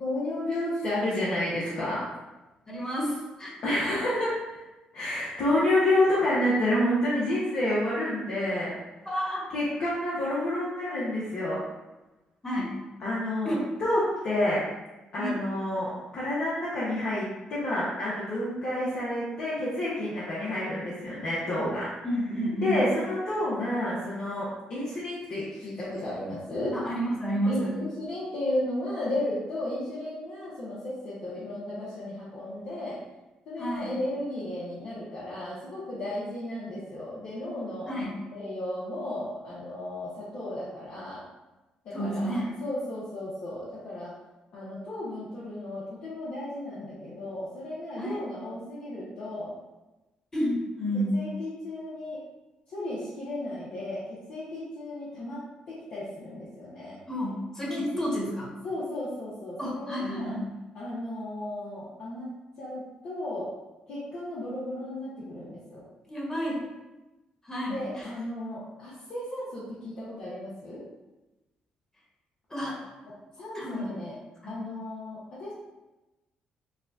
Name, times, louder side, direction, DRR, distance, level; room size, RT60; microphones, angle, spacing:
voice 1, 0.0-2.0 3.6-4.6 4.9-8.7 9.5-11.6 13.0-14.6 15.1-21.9 22.6-26.7 27.4-33.0 33.5-37.9 38.3-41.2 41.8-44.1 44.5-49.5 51.1-52.2 52.7-54.0 54.3-55.4 55.7-57.0 57.7-58.0 58.6-60.3 60.7-62.3 62.6-63.5 63.9-65.8 67.7-70.8 73.4-74.1 74.5-75.5, left 1 dB, 65° left, -9 dB, 1.0 m, -31 dB
voice 2, 2.6-3.5 9.1-9.4 12.4-12.7 13.4-13.6 15.2-15.4 22.0-22.9 26.7-27.8 33.6-33.9 37.9-38.2 41.9-42.6 48.0-48.2 50.3-51.2 57.1-58.5 59.6-60.5 66.0-66.6 67.4-68.1 72.5-72.8 73.5-73.9 74.4-74.5, equal, 20° left, -4 dB, 1.3 m, -30 dB
4.5 x 2.3 x 2.6 m, 1.1 s
cardioid pair, 75°, 3 cm